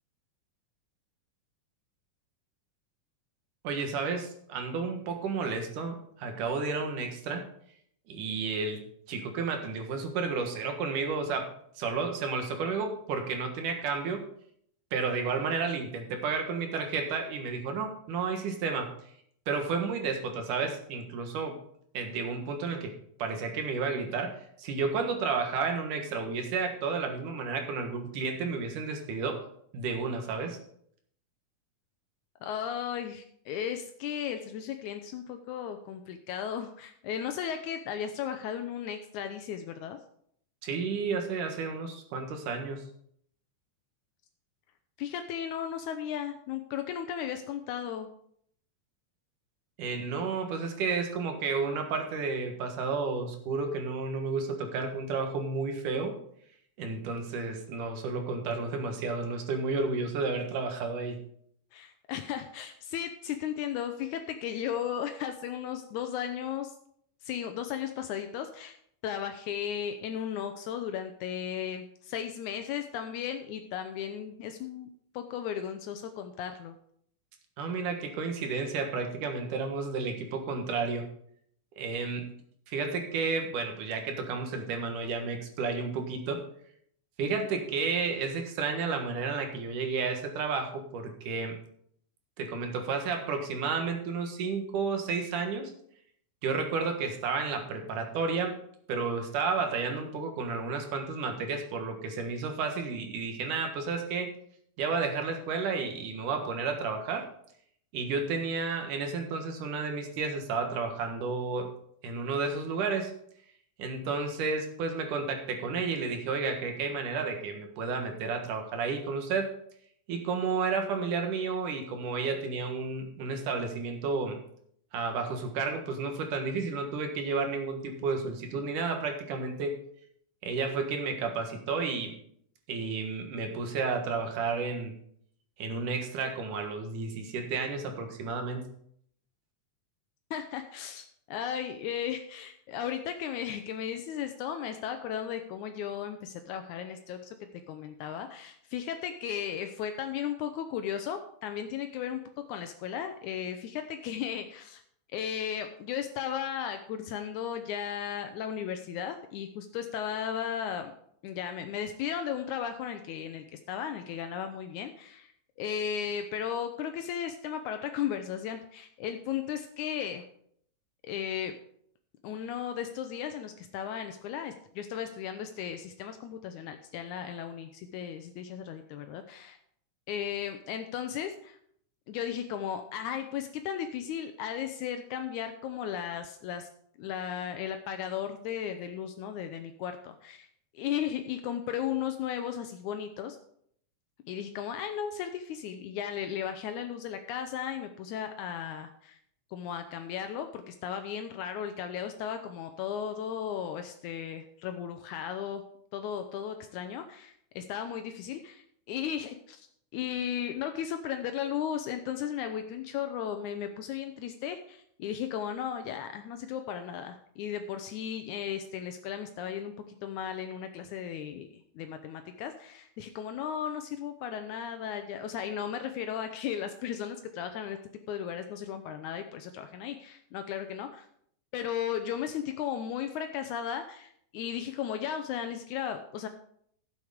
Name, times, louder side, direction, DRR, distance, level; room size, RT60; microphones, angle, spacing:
voice 1, 3.6-7.5 8.1-14.2 14.9-18.9 19.5-21.6 21.9-29.5 29.7-30.6 40.6-42.9 49.8-56.2 56.8-61.2 77.6-81.1 81.8-82.4 82.7-86.5 87.2-91.6 92.4-95.7 96.4-98.6 98.9-104.3 104.8-107.3 107.9-111.7 112.0-113.1 113.8-119.5 120.1-124.4 124.9-129.8 130.4-132.2 132.7-134.9 135.6-138.7, right 4 dB, 90° right, 5 dB, 3.0 m, -32 dB
voice 2, 32.4-40.0 45.0-48.1 61.7-66.7 67.2-68.8 69.0-74.9 75.1-76.8 140.3-147.4 147.7-152.2 152.5-154.8 155.1-160.9 161.2-165.3 165.6-170.2 171.0-171.6 172.2-179.6 180.1-181.6 182.1-186.7 187.0-190.5 190.8-193.4 194.3-199.2 199.5-205.6 205.9-209.7 209.9-221.5 221.8-227.8 228.1-231.1 231.5-236.3, left 9 dB, 80° left, 7 dB, 2.1 m, -35 dB
12.0 x 7.9 x 5.0 m, 0.66 s
omnidirectional pair, 3.6 m